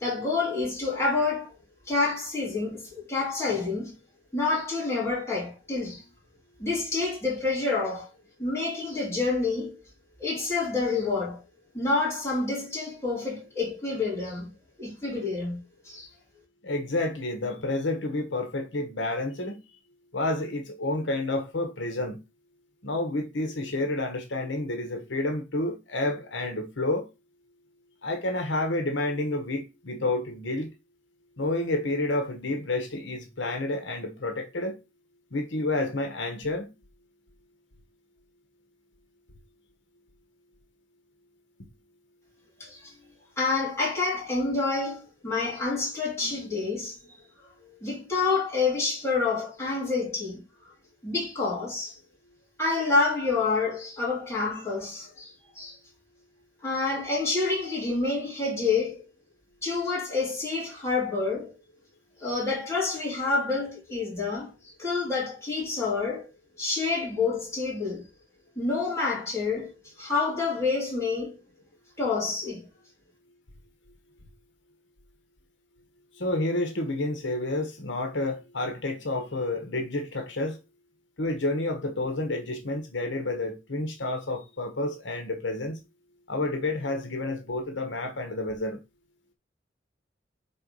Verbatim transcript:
The goal is to avoid capsizing, capsizing, not to never ti- tilt. This takes the pressure off, making the journey itself the reward, not some distant perfect equilibrium. equilibrium. Exactly, the pressure to be perfectly balanced was its own kind of a prison. Now, with this shared understanding, there is a freedom to ebb and flow. I can have a demanding week without guilt, knowing a period of deep rest is planned and protected with you as my anchor. And I can enjoy my unstructured days without a whisper of anxiety because I love your our campus and ensuring we remain headed towards a safe harbor. Uh, the trust we have built is the skill that keeps our shared boat stable, no matter how the waves may toss it. So, here is to begin saviors, not uh, architects of uh, rigid structures, to a journey of the thousand adjustments guided by the twin stars of purpose and presence. Our debate has given us both the map and the vessel.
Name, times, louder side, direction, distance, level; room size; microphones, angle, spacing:
voice 1, 0.0-1.5 1.9-3.9 4.3-6.0 6.6-8.1 8.4-9.8 10.2-11.4 11.7-14.5 14.8-15.6 15.8-16.1 42.6-42.9 43.4-47.0 47.7-50.4 51.0-52.0 52.6-55.8 56.6-59.1 59.6-61.5 62.2-64.5 64.8-66.3 66.6-68.1 68.5-69.7 70.0-71.4 72.0-72.6, left 3 dB, 15° left, 3.3 m, -28 dB
voice 2, 16.6-19.6 20.1-22.2 22.8-27.1 28.0-30.7 31.4-34.8 35.3-36.7 76.1-80.6 81.2-85.8 86.3-88.8, left 2 dB, 80° left, 1.2 m, -29 dB
4.5 x 3.9 x 5.3 m
head